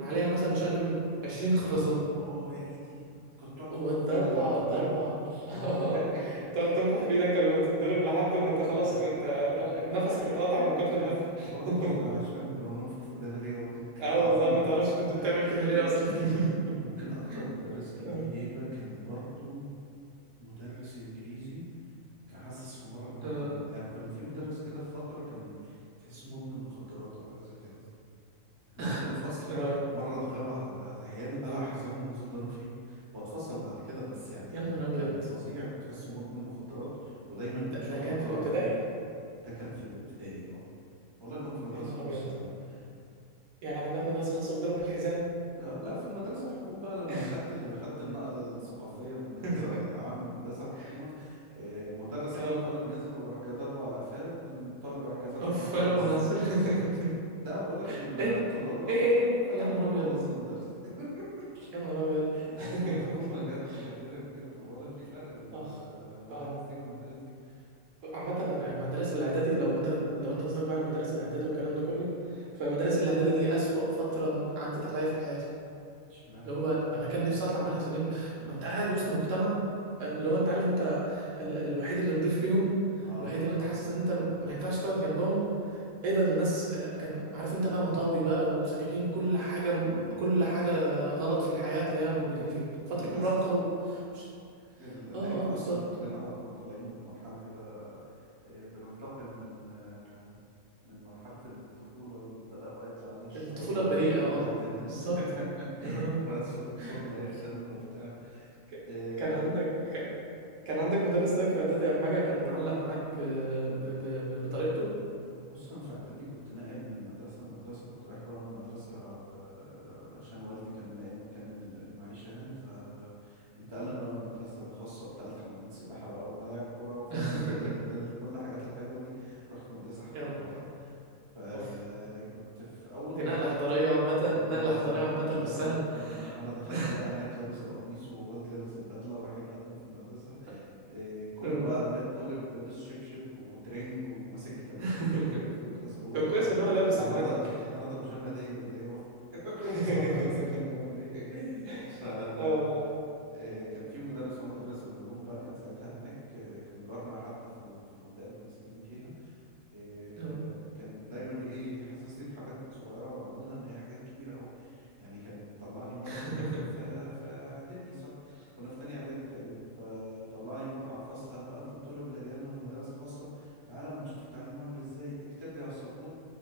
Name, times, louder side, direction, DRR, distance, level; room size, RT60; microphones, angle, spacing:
voice 1, 0.0-2.1 3.7-5.2 5.5-6.1 6.5-11.9 14.0-15.9 16.2-16.8 17.3-17.5 18.0-18.3 23.2-23.5 28.8-29.0 29.5-29.8 34.5-35.1 37.9-38.7 41.7-42.2 43.6-45.2 47.1-47.3 49.4-49.7 52.3-52.6 55.4-57.1 57.9-58.3 58.9-60.1 61.7-63.2 65.5-65.8 66.3-66.6 68.0-72.1 72.6-75.5 76.4-79.6 80.0-82.7 83.2-85.4 85.7-94.3 95.1-95.8 103.3-104.5 104.9-105.2 105.8-106.2 106.8-107.0 108.7-108.8 109.2-110.1 110.7-114.9 127.1-127.7 130.1-130.3 131.5-131.6 133.1-135.8 136.1-136.3 136.7-136.9 140.5-140.6 141.4-141.7 144.8-145.4 146.1-147.2 149.9-150.3 151.7-151.8 152.3-152.9 160.2-160.4 166.1-166.6, right 1 dB, 70° right, -6 dB, 1.0 m, -29 dB
voice 2, 2.2-5.0 5.3-5.6 6.1-6.2 6.6-6.7 7.0-7.1 7.8-8.2 8.7-9.0 9.3-9.8 10.1-16.4 16.8-19.7 20.4-21.6 22.3-27.8 28.7-38.7 39.4-40.6 41.2-42.8 45.6-56.4 57.4-61.7 62.3-67.6 76.1-76.5 83.0-83.6 92.2-92.4 93.1-93.4 94.8-98.0 98.4-100.4 100.8-101.7 101.9-104.9 105.2-105.3 105.6-108.5 108.8-109.5 115.5-130.9 131.3-133.5 134.2-140.6 140.9-146.5 146.9-147.4 147.7-149.0 149.3-152.8 153.3-157.3 157.6-159.4 159.7-176.1, equal, 25° right, -8 dB, 0.7 m, -40 dB
5.2 x 2.0 x 2.2 m, 2.4 s
omnidirectional pair, 1.4 m